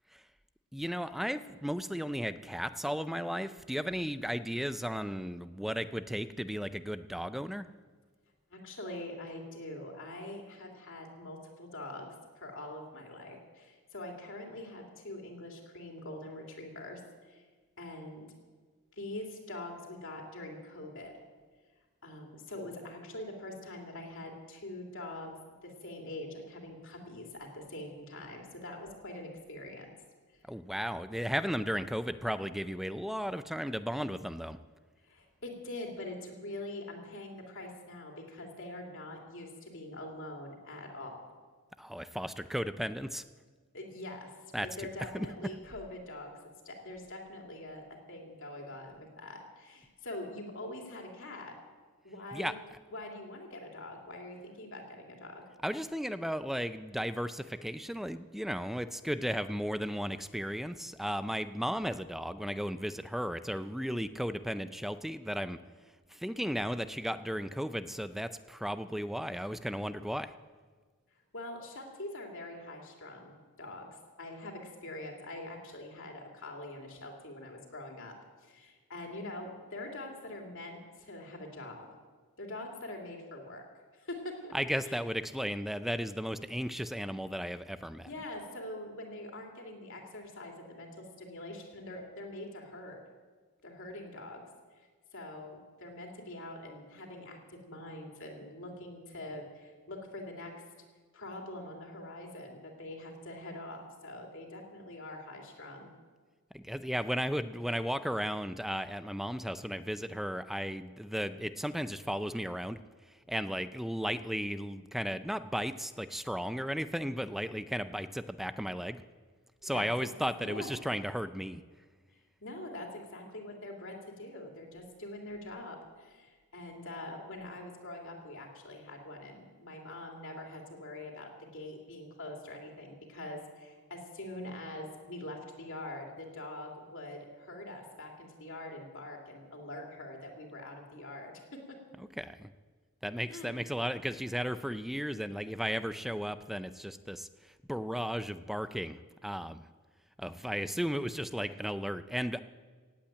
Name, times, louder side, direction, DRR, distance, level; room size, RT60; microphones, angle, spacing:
voice 1, 0.7-7.7 30.5-34.6 41.8-43.2 44.5-45.6 52.3-52.8 55.6-65.6 66.1-70.3 84.5-88.1 106.5-112.8 113.3-119.0 119.6-121.6 141.9-142.5 143.0-149.6 150.2-152.4, equal, ahead, 12 dB, 0.4 m, -35 dB
voice 2, 8.5-17.4 17.8-18.3 19.0-21.2 22.0-25.3 25.6-29.9 35.1-41.3 43.7-44.3 44.6-46.3 46.6-51.6 52.0-52.6 52.9-55.4 71.3-73.9 74.2-78.2 78.4-81.9 82.4-83.6 83.9-84.6 84.8-85.0 88.1-93.0 93.6-94.4 95.1-100.6 101.1-105.9 119.7-120.1 120.4-120.7 122.4-141.8 143.3-143.6, left 1 dB, 60° left, 1 dB, 2.9 m, -44 dB
17.0 x 8.7 x 8.9 m, 1.5 s
head